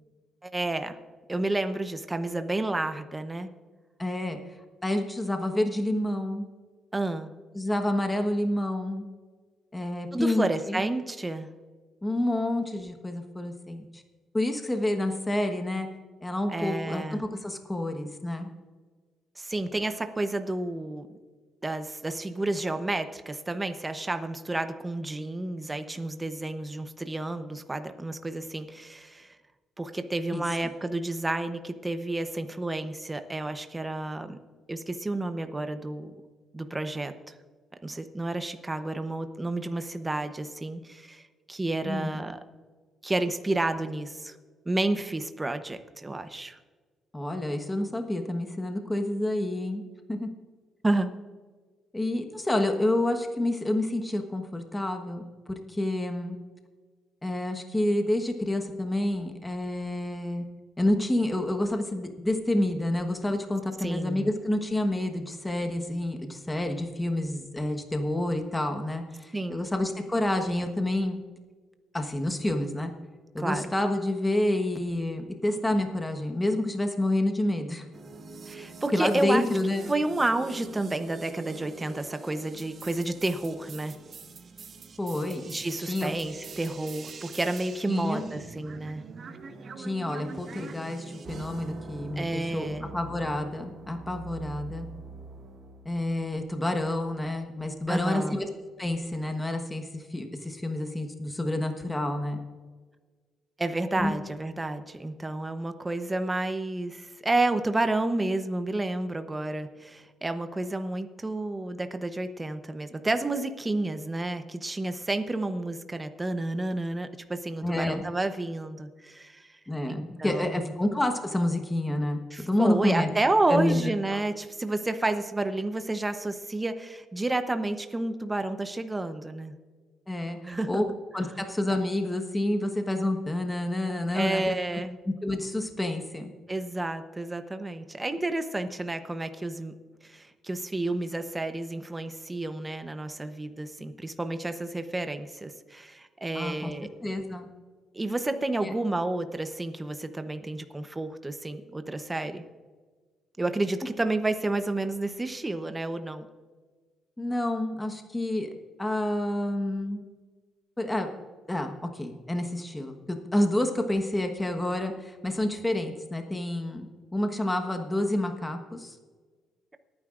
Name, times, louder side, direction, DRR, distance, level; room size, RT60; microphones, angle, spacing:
voice 1, 0.4-1.0 1.3-3.5 6.9-7.3 10.1-11.5 16.5-17.2 19.4-21.2 21.6-29.3 29.8-34.4 34.7-36.1 36.5-37.1 37.8-42.4 43.0-44.3 44.7-46.6 50.8-51.2 63.8-64.3 69.3-69.7 73.4-73.7 78.5-79.4 79.9-83.9 85.4-89.0 92.2-92.9 97.9-98.4 103.6-119.6 119.9-120.7 122.3-129.5 130.4-130.8 134.1-134.9 136.5-139.7 140.0-146.9 147.9-152.5 153.4-156.3, right 2 dB, 15° right, 9 dB, 0.9 m, -30 dB
voice 2, 4.0-4.4 4.8-6.5 7.5-9.0 9.7-10.8 12.0-14.0 14.3-15.9 16.2-18.5 30.3-30.4 41.9-42.2 47.1-49.8 50.1-50.3 51.9-56.4 57.2-60.4 60.8-71.2 71.9-72.9 73.3-77.9 78.9-79.9 85.0-85.4 85.8-86.1 87.9-88.2 89.8-92.7 92.9-94.9 95.8-98.5 98.8-102.4 104.0-104.1 117.6-118.0 119.7-122.2 122.4-123.1 123.5-124.2 130.1-130.4 130.7-130.9 131.1-134.5 135.2-136.3 146.3-146.7 147.0-147.5 148.6-148.7 157.2-158.5 158.8-160.0 160.8-161.1 161.5-166.9 167.1-169.0, left 1 dB, 15° left, 5 dB, 1.3 m, -28 dB
sound 1, 77.9-95.9, right 4 dB, 50° right, 1.1 m, -44 dB
28.5 x 9.7 x 2.5 m, 1.4 s
cardioid pair, 90°, 0 cm